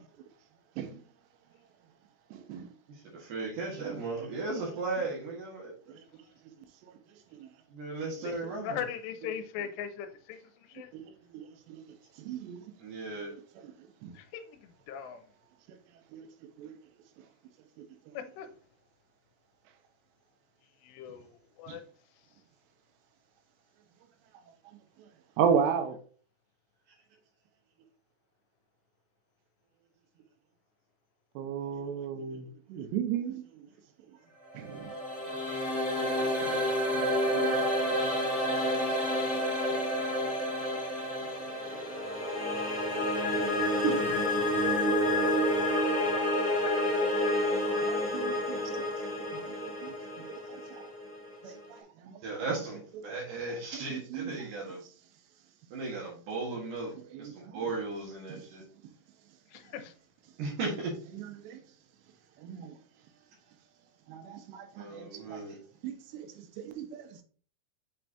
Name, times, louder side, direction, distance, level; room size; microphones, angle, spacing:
voice 1, 2.3-2.7 3.9-4.0 5.9-6.0 7.4-7.5 10.9-11.0 11.3-11.4 11.7-11.8 12.2-12.6 14.0-14.1 16.1-16.2 16.6-16.7 21.7-21.8 25.4-26.0 31.4-33.7 34.5-34.9 36.2-36.6 37.3-37.5 39.7-39.8 47.8-48.9 49.3-49.9 50.5-50.6 51.4-52.2 53.7-54.3 57.1-57.5 61.4-61.6 62.4-62.8 64.1-65.4 65.8-67.2, right 7 dB, 85° right, 3.0 m, -35 dB
voice 2, 3.1-5.9 7.7-8.8 12.8-13.3 43.7-43.9 47.5-47.9 51.4-51.5 52.2-54.8 55.7-56.9 57.2-58.6 60.4-60.9 64.8-65.6, right 3 dB, 60° right, 2.8 m, -36 dB
voice 3, 8.6-10.9 14.1-14.6 14.9-15.2 18.1-18.5 20.8-21.8 59.5-59.9, left 8 dB, 85° left, 2.8 m, -39 dB
sound 1, 34.5-51.6, equal, 10° right, 2.2 m, -29 dB
7.5 x 4.5 x 2.8 m
omnidirectional pair, 4.8 m